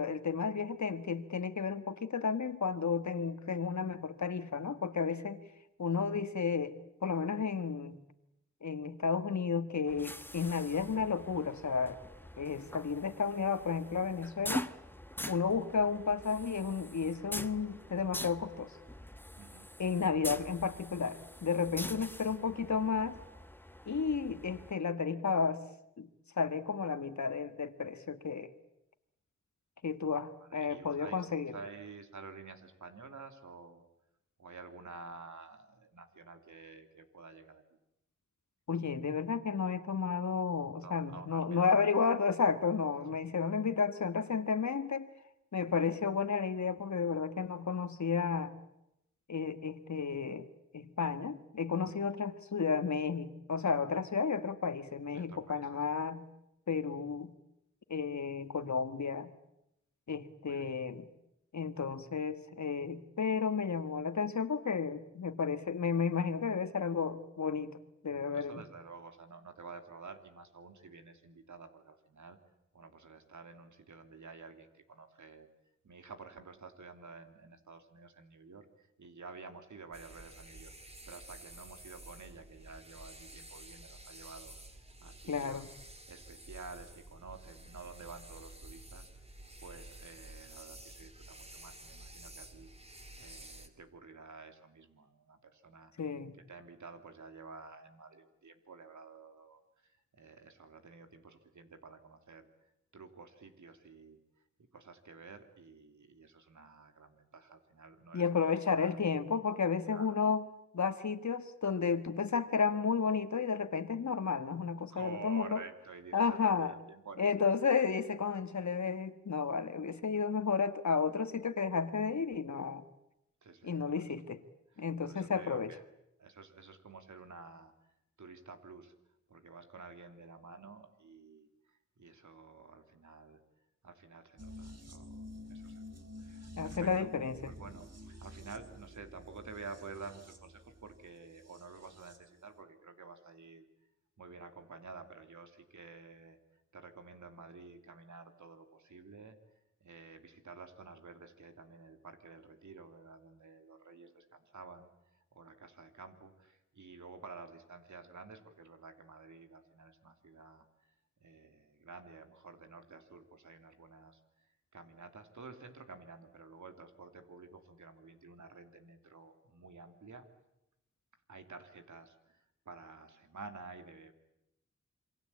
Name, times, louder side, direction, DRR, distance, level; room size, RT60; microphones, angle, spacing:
voice 1, 0.0-5.4 5.8-6.7 7.0-8.0 8.6-12.0 12.4-14.6 15.3-18.7 19.8-23.2 23.9-25.6 26.0-26.1 26.4-28.5 29.8-31.5 38.7-45.1 45.5-48.5 49.3-50.5 50.7-56.2 56.7-57.3 57.9-59.3 60.1-61.1 61.5-67.8 68.0-68.6 85.3-85.7 96.0-96.3 108.1-110.5 110.7-115.6 116.1-116.7 117.2-122.8 123.6-124.4 124.8-125.7 136.6-137.5, left 6 dB, 75° left, 11 dB, 1.7 m, -32 dB
sound 1, 9.9-24.8, left 1 dB, 5° left, 1.2 m, -45 dB
voice 2, 19.4-19.7 30.4-33.8 34.4-37.6 40.8-41.9 43.0-43.2 51.8-52.1 55.1-55.8 60.5-60.8 68.3-72.4 72.7-75.5 75.8-84.5 85.0-85.6 86.1-89.1 89.6-95.9 96.3-102.5 102.9-104.2 104.7-108.4 108.8-109.0 109.9-110.2 114.9-117.3 123.4-124.0 124.7-125.8 126.2-127.9 128.2-128.9 129.3-133.4 133.8-137.1 137.4-143.7 144.2-146.4 146.7-149.4 149.8-160.9 161.2-164.2 164.7-170.3 171.3-174.1, right 4 dB, 85° right, 7 dB, 3.0 m, -51 dB
sound 2, 79.9-93.7, right 1 dB, 20° right, 3.6 m, -51 dB
sound 3, 134.4-142.3 142.6-142.7, left 1 dB, 60° right, 3.7 m, -50 dB
27.5 x 24.0 x 8.6 m, 0.83 s
cardioid pair, 45°, 29 cm